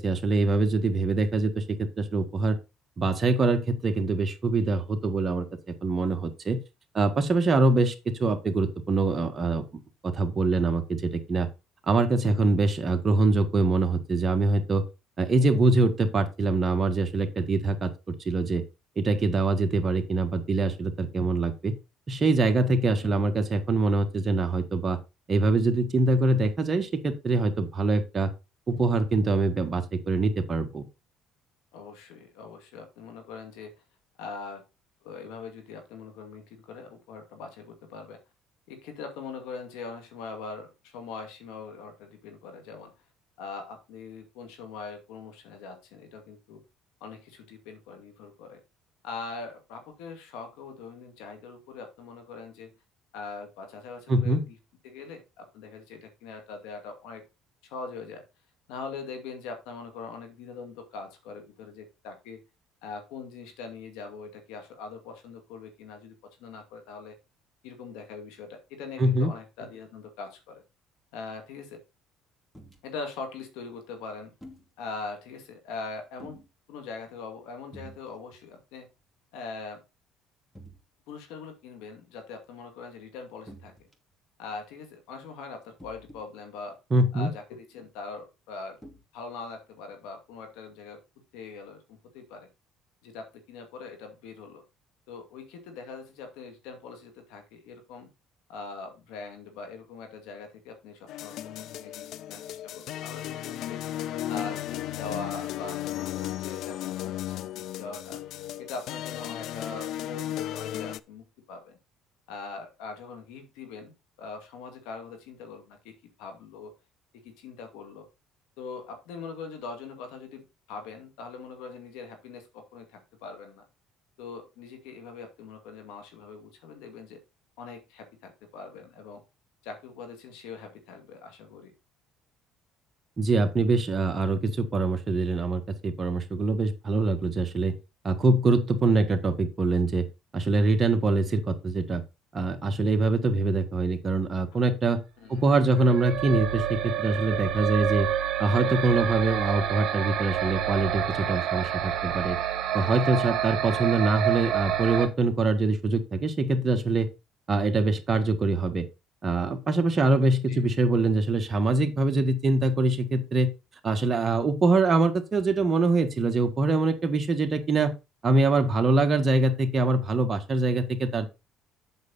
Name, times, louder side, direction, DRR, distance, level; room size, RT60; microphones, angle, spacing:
voice 1, 0.0-2.6 3.0-6.6 6.9-9.6 10.0-11.5 11.9-14.8 15.2-18.6 19.0-21.7 22.1-25.0 25.3-28.3 28.7-30.8 54.1-54.4 69.0-69.3 86.9-87.3 133.2-137.7 138.0-140.1 140.3-142.0 142.3-145.0 145.3-148.1 148.4-152.4 152.7-157.1 157.5-158.9 159.2-163.5 163.8-167.9 168.2-171.3, right 3 dB, 35° right, 6 dB, 1.6 m, -24 dB
voice 2, 31.7-33.7 34.2-34.6 35.0-38.2 38.7-42.9 43.4-46.6 47.0-48.6 49.0-52.7 53.1-54.6 54.8-57.2 57.6-58.2 58.7-62.4 62.8-66.1 66.4-67.2 67.6-70.6 71.1-71.8 72.8-74.3 74.8-76.4 76.7-78.9 79.3-79.8 81.1-83.9 84.4-86.8 87.1-88.8 89.1-91.0 91.3-92.5 93.0-94.6 95.1-98.1 98.5-103.8 104.3-108.2 108.6-111.8 112.3-116.7 117.2-118.1 118.6-123.6 124.2-127.2 127.6-129.2 129.6-131.7 145.2-145.5 160.5-160.6, left 4 dB, 85° left, 6 dB, 2.4 m, -42 dB
sound 1, 72.5-72.8 74.4-74.7 76.2-76.5 77.7-78.0 78.3-78.6 79.0-79.1 80.5-80.8 83.5-84.1 85.8-86.3 87.2-87.3 88.8-89.0, right 1 dB, 5° left, 2.8 m, -47 dB
sound 2, 101.1-111.0, left 13 dB, 70° left, 0.5 m, -35 dB
sound 3, 145.6-155.1, right 10 dB, 60° right, 1.8 m, -28 dB
8.1 x 6.6 x 4.1 m, 0.26 s
cardioid pair, 100°, 0 cm